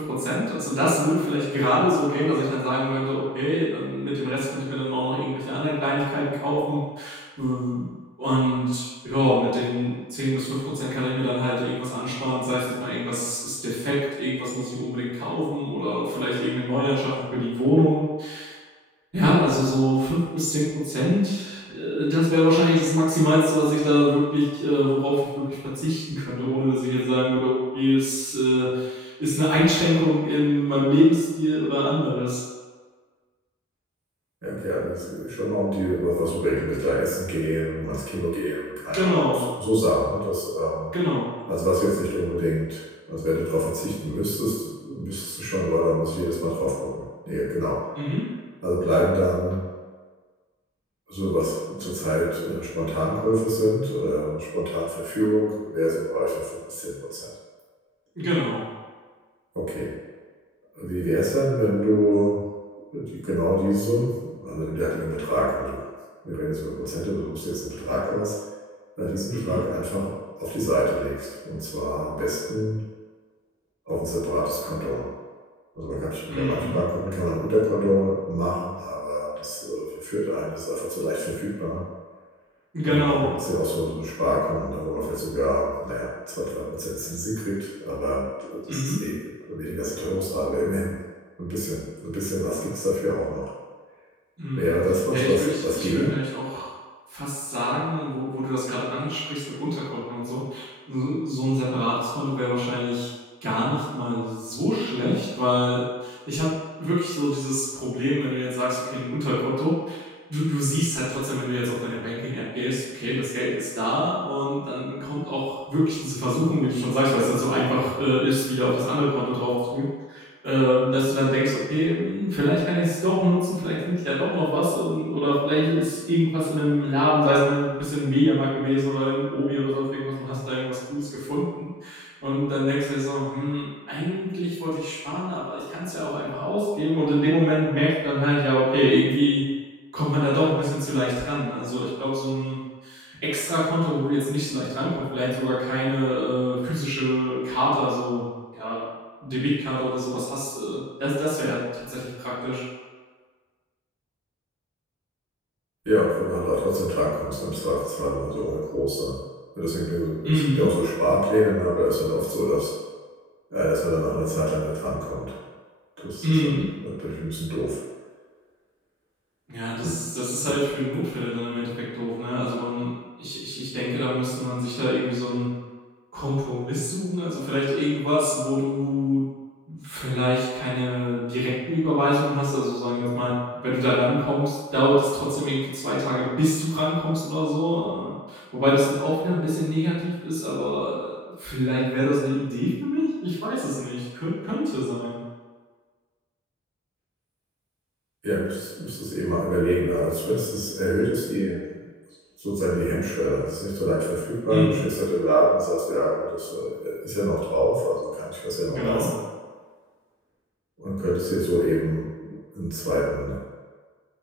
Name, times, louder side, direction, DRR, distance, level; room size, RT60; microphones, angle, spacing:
voice 1, 0.0-7.9 8.2-18.5 19.1-32.4 38.9-39.4 40.9-41.3 48.0-48.2 58.1-58.6 69.3-69.6 76.3-76.8 82.7-83.3 88.7-89.0 94.4-94.8 95.1-96.6 97.1-103.1 103.4-106.5 106.8-139.4 139.9-142.6 142.8-148.2 148.5-148.8 149.2-152.6 160.2-160.6 166.2-166.6 169.5-172.9 173.2-175.5 176.1-179.3 179.7-183.3 183.6-195.2 204.5-204.8 208.7-209.1, equal, 55° right, -10 dB, 1.4 m, -24 dB
voice 2, 34.4-39.3 39.6-40.9 41.5-48.0 48.6-49.7 51.1-56.4 56.7-57.3 59.5-60.0 60.7-62.5 62.9-65.9 66.2-68.4 69.0-72.8 73.9-75.1 75.7-81.8 82.8-89.2 89.5-91.0 91.4-93.5 94.6-96.1 155.8-159.2 159.5-162.8 163.5-165.4 166.0-167.8 169.8-170.0 170.5-170.6 198.2-201.9 202.4-209.2 210.8-213.4, equal, 85° right, -9 dB, 1.3 m, -25 dB
3.0 x 2.8 x 2.3 m, 1.4 s
head